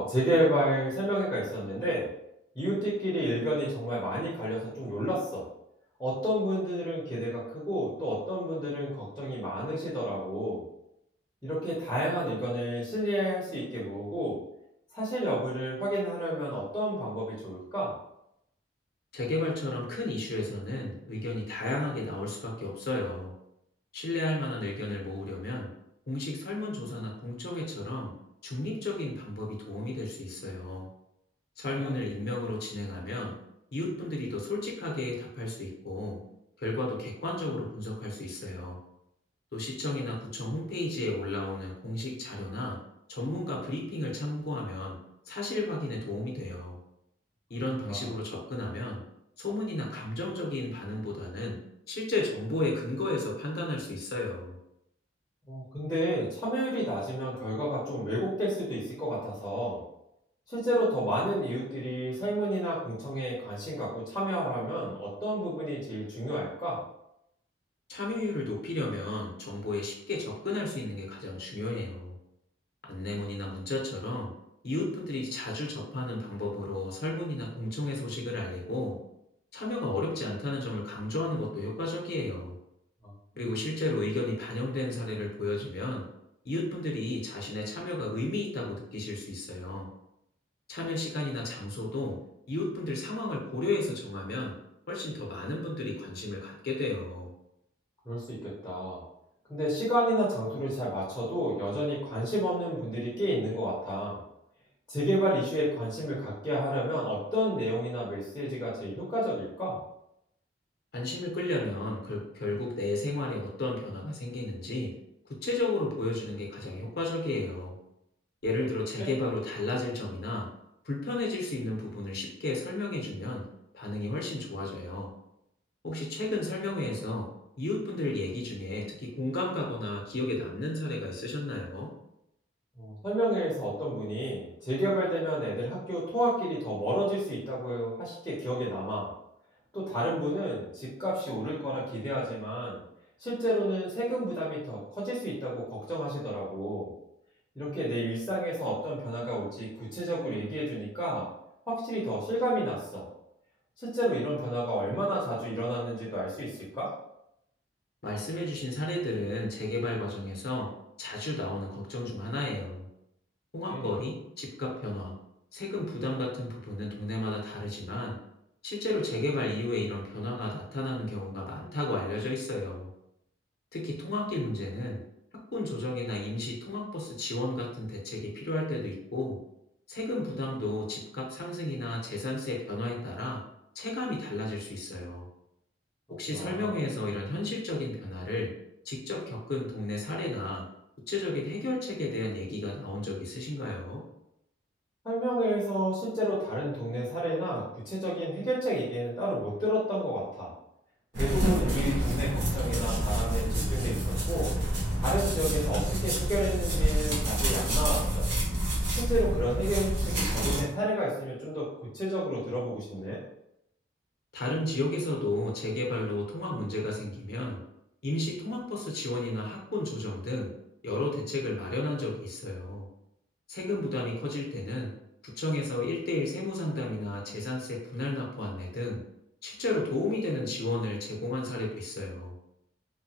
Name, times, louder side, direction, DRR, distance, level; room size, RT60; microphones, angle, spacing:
voice 1, 0.0-2.1 2.5-5.4 6.0-10.6 11.4-14.4 14.9-17.9 31.7-31.9 47.9-48.1 55.5-59.8 60.5-66.8 98.1-99.0 99.5-104.2 104.9-109.8 132.8-139.1 139.7-142.8 143.2-146.9 147.6-151.3 151.7-153.0 153.8-156.9 163.7-163.9 186.3-186.7 195.0-200.5 201.1-204.5 205.0-208.2 208.9-211.6 211.9-213.2, equal, 15° left, -7 dB, 0.7 m, -31 dB
voice 2, 19.1-23.3 23.9-25.7 26.1-28.1 28.4-30.9 31.6-33.4 33.7-36.2 36.6-38.8 39.5-42.8 43.1-45.0 45.3-46.7 47.5-49.0 49.4-51.6 51.9-54.6 67.9-72.2 72.8-74.3 74.6-79.0 79.5-82.5 83.4-86.1 86.4-89.9 90.7-92.2 92.5-94.6 94.9-97.3 110.9-114.9 115.3-117.7 118.4-120.5 120.8-123.5 123.7-125.1 125.8-127.3 127.6-131.9 158.0-160.7 161.0-162.9 163.5-165.1 165.5-168.2 168.6-172.9 173.7-175.0 175.5-179.4 179.9-183.4 183.7-185.2 186.1-188.5 188.8-190.6 191.1-194.0 214.3-217.6 218.0-220.5 220.8-222.9 223.5-224.9 225.2-229.0 229.4-232.3, left 2 dB, 60° left, -1 dB, 0.7 m, -33 dB
sound 1, 201.1-210.6, equal, 85° right, 0.9 m, -28 dB
2.9 x 2.2 x 2.7 m, 0.80 s
head